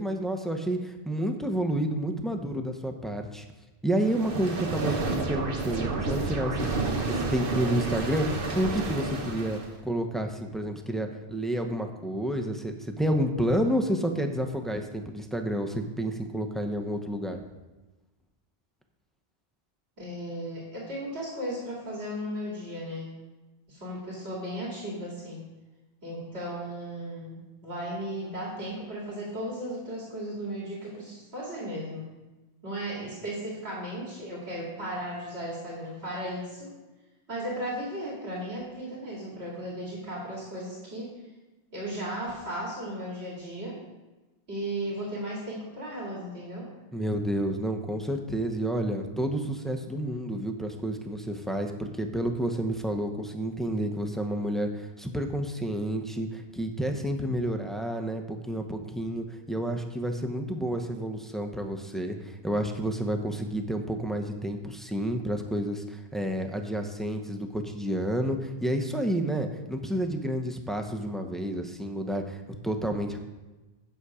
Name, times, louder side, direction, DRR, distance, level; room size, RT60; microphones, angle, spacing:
voice 1, 0.0-3.4 3.8-6.7 7.1-17.4 46.9-73.2, right 1 dB, ahead, 3 dB, 0.7 m, -30 dB
sound 1, 4.0-9.8, right 3 dB, 60° right, 1.3 m, -30 dB
voice 2, 20.0-23.1 23.7-25.4 26.0-32.1 32.6-36.7 37.3-41.1 41.7-43.7 44.5-46.7, equal, 85° right, -5 dB, 2.6 m, -35 dB
8.3 x 8.0 x 4.9 m, 1.1 s
omnidirectional pair, 1.0 m